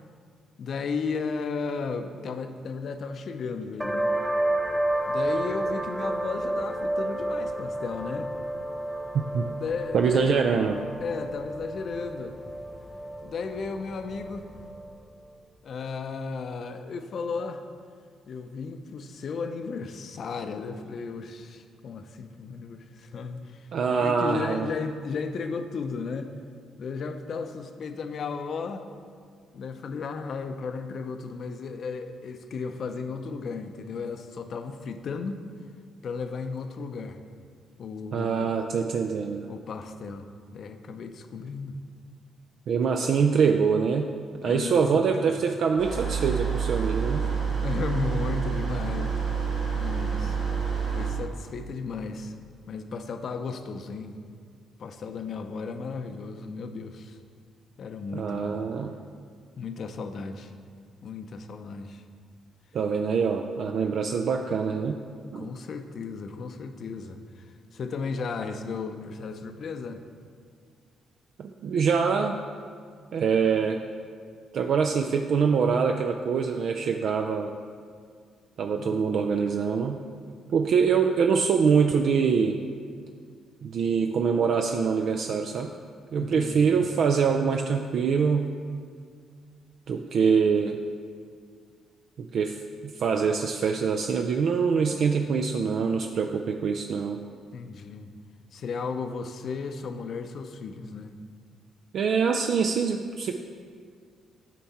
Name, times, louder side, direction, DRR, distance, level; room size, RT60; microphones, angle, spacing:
voice 1, 0.6-4.2 5.1-8.4 9.4-10.3 11.0-12.4 13.2-14.5 15.6-17.6 18.3-26.3 26.8-28.9 29.5-35.4 36.0-37.2 37.8-38.5 39.5-41.8 44.5-45.4 47.6-49.2 49.7-50.4 50.9-52.3 52.7-54.1 54.8-57.2 57.8-58.6 59.6-60.5 61.0-62.0 65.2-70.0 78.7-79.0 86.2-86.8 97.5-98.1 98.5-101.2, left 4 dB, 55° left, 8 dB, 0.5 m, -34 dB
sound 1, 3.8-15.1, right 1 dB, ahead, 0.5 m, -31 dB
voice 2, 9.9-10.8 23.7-24.7 38.1-39.5 42.7-44.1 44.4-47.3 58.1-58.9 62.7-65.0 65.3-65.5 71.4-72.4 73.1-73.8 74.5-77.5 78.6-80.0 80.5-82.6 83.6-85.7 86.1-88.5 89.9-90.8 92.2-97.2 101.9-103.3, right 6 dB, 65° right, 4 dB, 0.4 m, -24 dB
sound 2, 45.8-51.1, right 6 dB, 90° right, 2.0 m, -28 dB
9.0 x 4.6 x 4.2 m, 2.1 s
cardioid pair, 90°, 0 cm